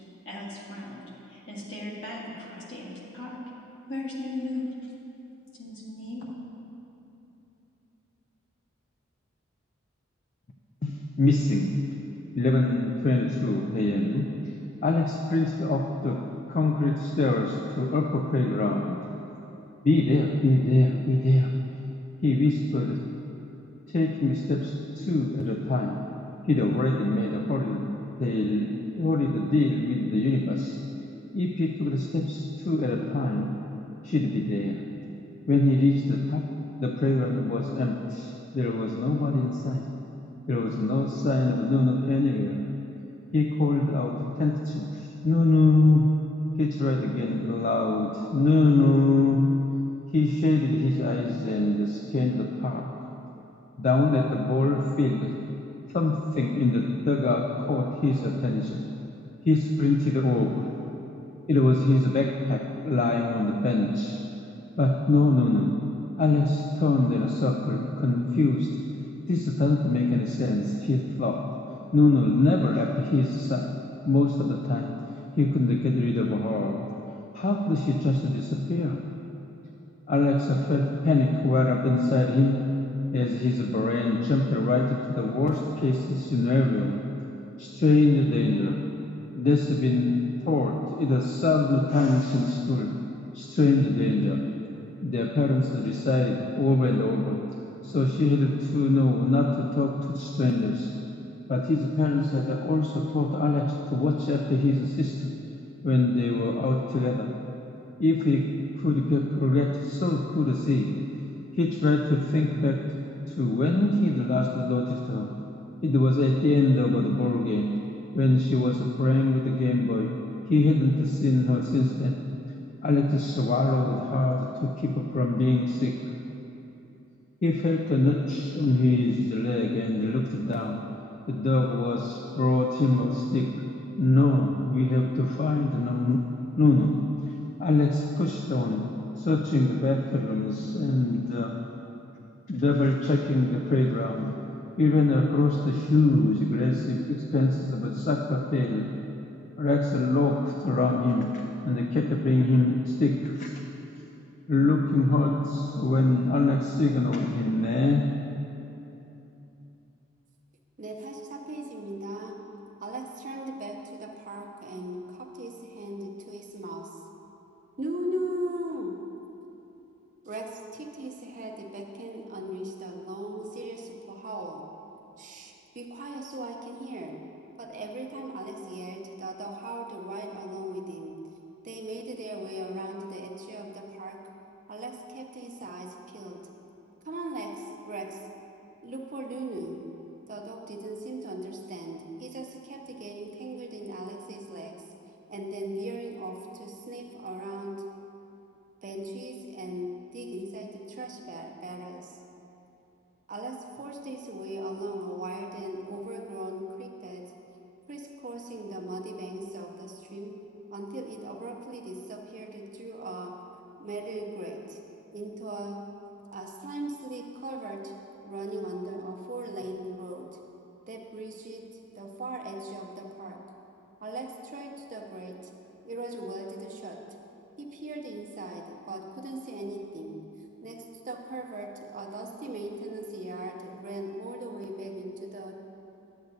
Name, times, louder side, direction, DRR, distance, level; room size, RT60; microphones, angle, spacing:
voice 1, 0.2-3.4 3.9-4.9 5.5-6.3, left 2 dB, 55° left, -5 dB, 1.8 m, -37 dB
voice 2, 10.8-11.7 12.4-14.3 14.8-16.2 16.5-19.0 19.8-21.5 22.2-23.0 23.9-26.0 26.5-30.8 31.3-33.5 34.0-34.8 35.5-36.5 36.8-39.9 40.5-42.6 43.3-46.1 46.6-49.4 50.1-52.9 53.8-55.3 55.9-58.8 59.5-60.5 61.5-64.2 64.8-65.7 66.2-68.7 69.3-71.4 71.9-73.7 74.1-74.9 75.4-76.8 77.3-79.0 80.1-82.6 83.1-87.0 87.6-88.8 89.3-90.1 90.5-92.9 93.3-94.4 95.0-97.4 97.8-100.9 101.5-105.3 105.8-107.3 108.0-108.5 108.8-110.9 111.6-112.8 113.4-115.3 115.8-117.7 118.1-120.1 120.5-122.2 122.8-125.9 127.4-130.8 131.3-133.5 134.0-136.2 136.6-136.9 137.6-138.9 139.2-141.6 142.5-144.3 144.8-148.9 149.6-151.3 151.6-153.5 154.5-158.1, left 2 dB, 35° left, 3 dB, 0.3 m, -24 dB
voice 3, 160.8-162.4 162.8-166.9 167.8-168.9 170.2-174.6 175.2-177.2 177.6-181.2 181.6-184.2 184.7-186.4 187.0-188.2 188.8-189.8 190.3-194.7 195.3-197.8 198.8-202.1 203.3-207.3 207.9-210.4 210.7-213.3 213.8-214.8 215.1-215.8 216.3-217.9 218.2-220.3 220.9-221.6 221.9-223.4 224.0-225.4 225.8-227.0 227.6-230.2 230.6-235.5, right 1 dB, 40° right, 2 dB, 0.5 m, -38 dB
11.5 x 8.0 x 2.7 m, 2.9 s
head